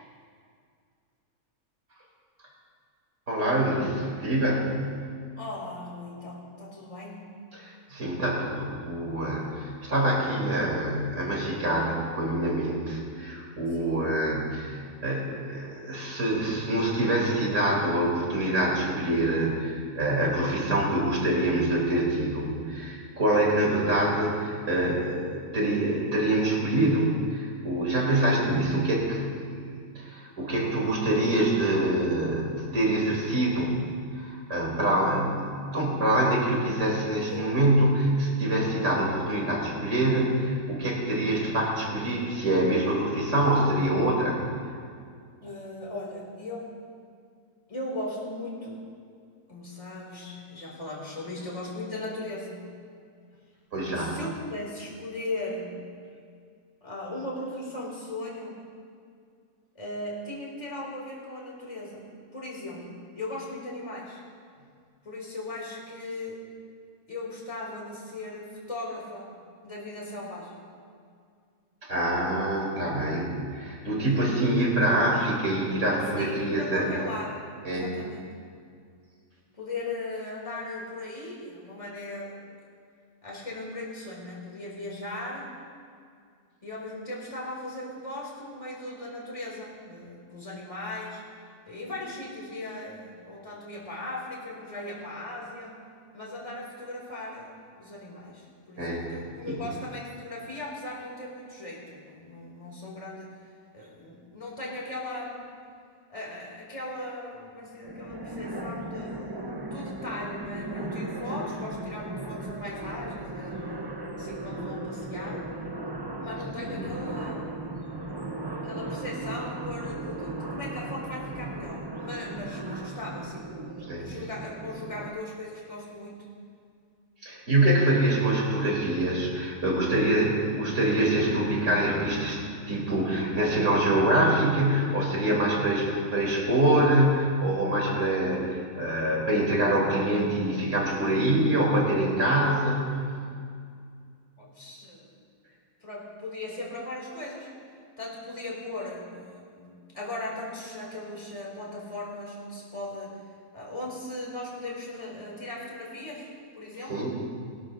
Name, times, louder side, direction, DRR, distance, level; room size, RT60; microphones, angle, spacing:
voice 1, 3.3-4.8 7.6-33.9 34.1-44.4 53.7-54.1 71.8-76.9 77.6-77.9 98.8-99.1 99.4-99.6 116.6-116.8 123.9-124.1 127.2-132.4 132.7-143.0 156.9-157.2, right 1 dB, 50° right, -3 dB, 3.3 m, -25 dB
voice 2, 5.4-7.2 9.3-9.6 13.8-14.0 34.7-35.1 37.3-37.5 45.4-46.8 47.7-48.8 49.5-52.7 53.8-55.8 56.8-58.6 59.7-62.1 62.3-64.2 65.0-66.4 67.1-69.4 69.6-70.6 76.2-78.3 79.6-82.4 83.2-85.5 86.6-91.2 91.7-95.8 96.1-103.3 103.7-105.4 106.1-109.4 109.6-113.7 114.2-115.4 116.2-117.4 118.6-123.5 124.0-126.3 144.4-145.2 145.8-147.5 148.0-153.2 153.5-156.3 156.5-157.1, left 2 dB, 20° left, -4 dB, 2.7 m, -38 dB
sound 1, 107.8-125.1, right 2 dB, 25° right, 0.5 m, -36 dB
22.0 x 12.5 x 2.6 m, 2.2 s
omnidirectional pair, 1.7 m